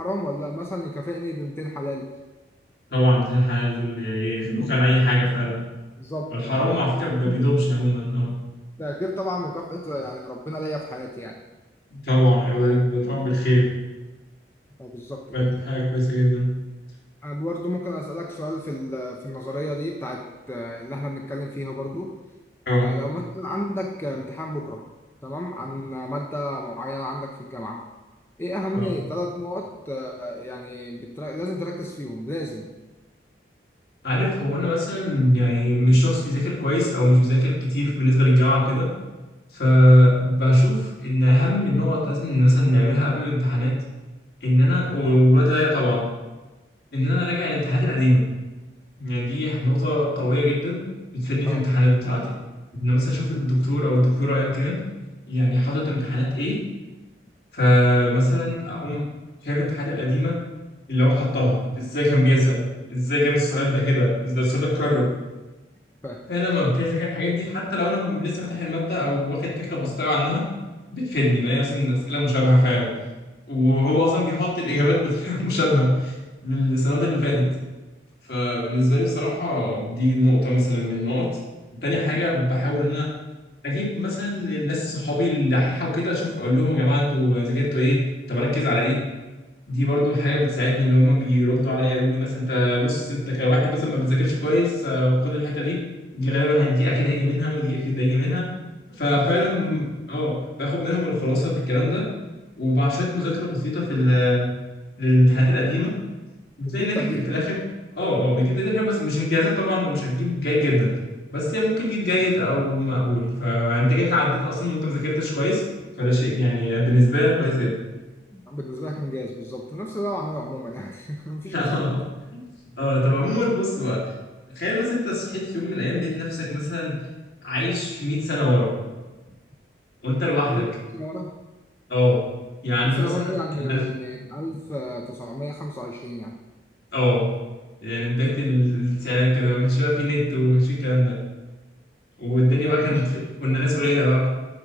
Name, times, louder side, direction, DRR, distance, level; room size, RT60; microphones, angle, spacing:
voice 1, 0.0-2.1 6.0-6.8 7.3-7.5 8.8-11.4 14.8-15.5 17.2-22.1 22.8-24.8 25.2-27.8 28.4-32.7 51.5-51.6 53.3-53.4 62.3-62.4 63.5-63.6 66.0-66.2 99.2-99.5 106.7-107.4 118.3-121.9 130.5-131.3 132.8-136.4 142.5-143.0 143.4-143.9, left 1 dB, 15° left, 1 dB, 0.5 m, -32 dB
voice 2, 2.9-5.6 6.3-8.3 11.9-13.6 15.3-16.5 22.7-22.9 28.7-28.9 34.0-38.9 39.5-43.7 44.4-46.0 46.9-48.2 49.0-50.8 51.1-52.3 52.8-54.8 55.3-56.6 57.5-59.1 59.4-60.3 60.9-65.1 66.3-70.4 70.9-72.9 73.5-76.1 76.4-77.5 78.3-81.3 81.8-83.1 83.6-88.0 88.3-89.0 89.7-95.8 96.1-98.5 99.0-102.0 102.6-104.5 105.0-105.9 106.6-107.6 107.9-110.9 111.3-115.6 116.0-117.7 121.5-122.0 122.3-122.4 122.8-124.0 124.5-127.0 127.4-128.7 130.0-130.7 131.9-132.2 132.6-133.8 136.9-137.3 137.8-141.2 142.2-144.3, left 1 dB, 60° left, -4 dB, 2.5 m, -21 dB
8.8 x 6.3 x 4.8 m, 1.2 s
head